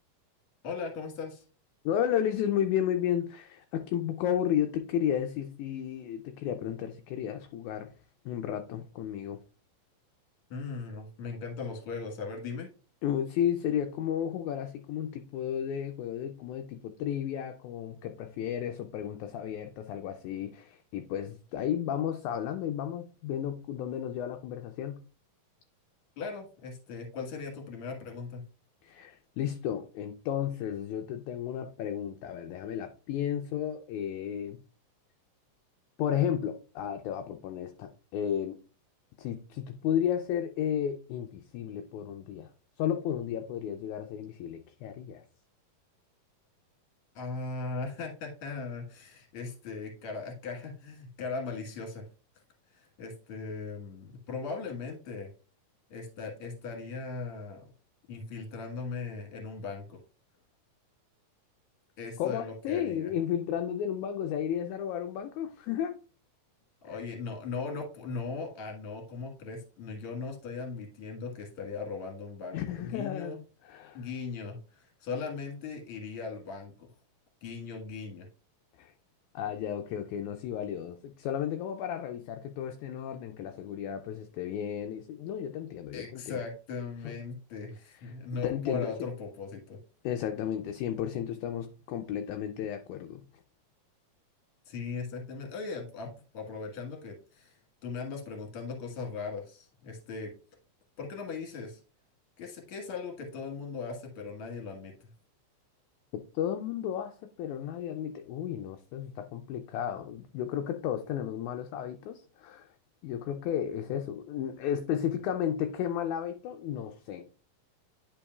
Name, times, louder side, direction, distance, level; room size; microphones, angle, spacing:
voice 1, 0.6-1.4 10.5-12.7 26.2-28.4 47.1-52.1 52.7-55.3 55.9-57.7 58.1-60.0 62.0-63.1 66.8-73.4 73.9-76.9 77.4-78.3 85.9-89.8 94.7-100.3 101.0-101.8 102.4-105.1, left 4 dB, 50° left, 2.0 m, -38 dB
voice 2, 1.9-7.9 8.3-9.4 13.0-25.0 28.8-34.6 36.0-38.6 39.2-42.5 42.8-45.2 62.2-66.0 66.9-67.0 72.5-74.1 78.8-78.9 79.4-86.4 87.0-87.1 88.0-88.1 88.4-89.0 90.0-93.2 106.3-112.7 113.0-117.3, left 9 dB, 80° left, 1.8 m, -33 dB
10.0 x 5.4 x 2.3 m
omnidirectional pair, 3.9 m